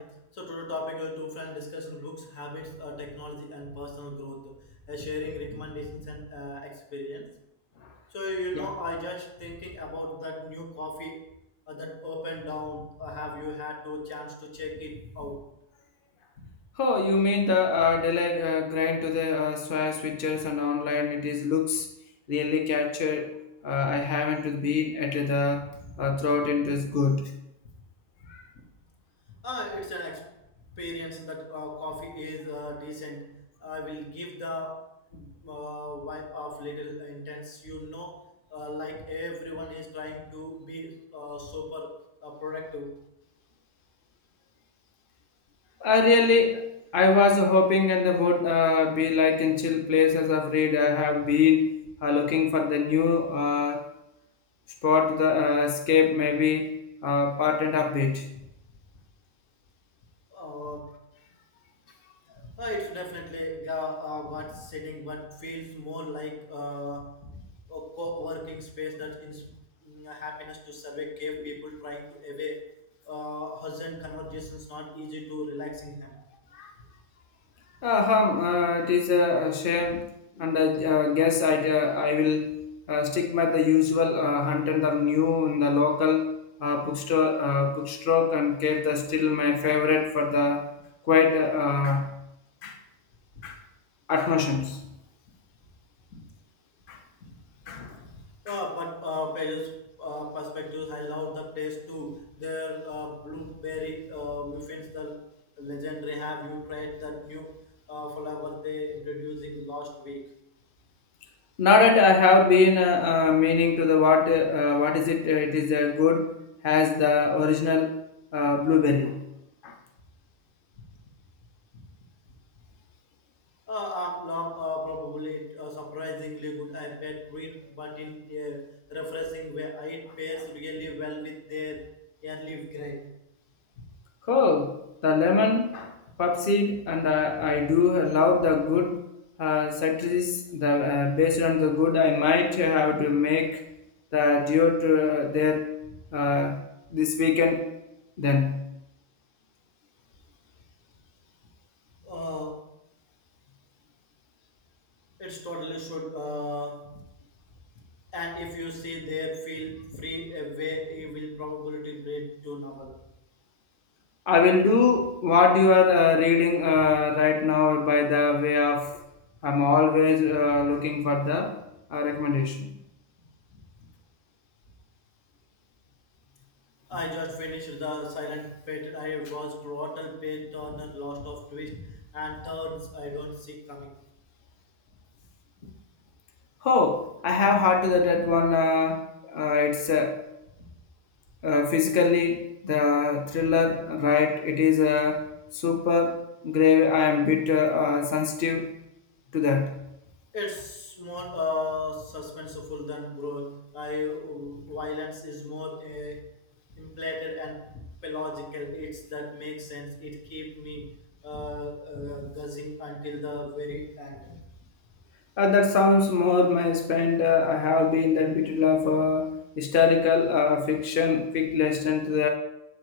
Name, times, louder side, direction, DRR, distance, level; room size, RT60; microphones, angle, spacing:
voice 1, 0.0-4.5 4.9-7.3 8.1-11.3 11.7-15.4 20.3-20.5 25.7-26.0 29.4-30.3 30.7-38.2 38.5-41.9 42.2-43.0 60.3-61.0 62.5-67.3 67.7-69.5 69.8-72.6 73.1-76.2 93.4-93.5 96.1-96.2 97.2-97.4 98.5-105.2 105.6-107.5 107.9-110.2 121.7-121.8 123.7-131.8 132.2-133.1 152.0-152.7 155.2-157.0 158.1-163.1 173.5-173.6 176.9-184.0 190.6-190.7 200.3-206.3 206.8-210.9 211.2-214.4, left 2 dB, 90° left, 1 dB, 1.8 m, -36 dB
voice 2, 16.8-21.9 22.3-23.3 23.6-25.6 26.0-27.2 28.3-28.4 45.8-46.7 46.9-51.7 52.0-53.8 54.8-56.7 57.0-58.3 76.5-76.7 77.8-80.0 80.4-82.5 82.9-86.3 86.6-90.6 91.1-92.0 92.6-92.7 93.4-93.5 94.1-94.8 96.9-97.0 97.7-98.0 111.6-116.3 116.6-117.9 118.3-119.1 119.6-119.7 134.3-134.7 135.0-135.9 136.2-139.0 139.4-143.6 144.1-145.6 146.1-146.6 146.9-147.6 148.2-148.6 164.3-168.9 169.4-171.5 171.9-172.7 186.6-189.0 189.3-190.1 191.4-192.4 192.6-195.2 195.5-196.2 196.4-198.7 199.3-199.7 215.4-219.3 219.6-222.3, left 5 dB, 50° left, 4 dB, 1.0 m, -23 dB
11.0 x 6.9 x 3.1 m, 0.87 s
omnidirectional pair, 1.3 m